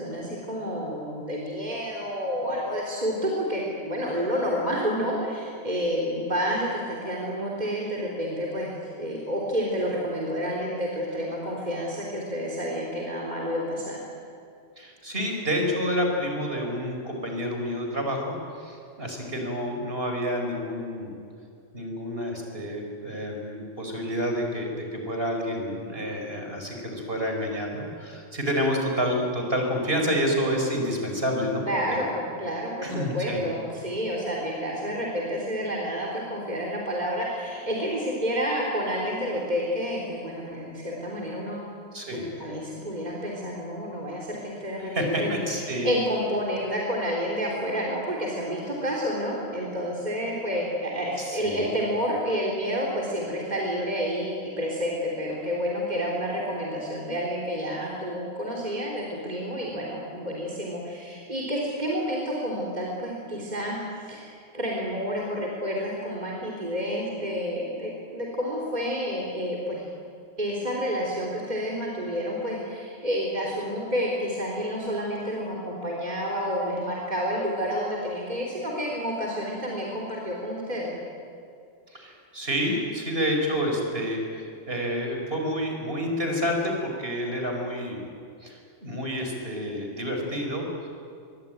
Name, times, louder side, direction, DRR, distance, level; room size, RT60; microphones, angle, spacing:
voice 1, 0.0-14.0 31.7-41.6 42.4-69.9 70.4-81.0, equal, 35° right, -2 dB, 3.6 m, -29 dB
voice 2, 14.8-21.1 21.7-31.6 31.9-32.0 32.8-33.4 41.9-42.3 44.9-45.9 51.2-51.7 81.9-88.1 88.4-90.9, equal, 50° right, 2 dB, 5.2 m, -29 dB
24.0 x 23.0 x 9.4 m, 2.4 s
omnidirectional pair, 1.2 m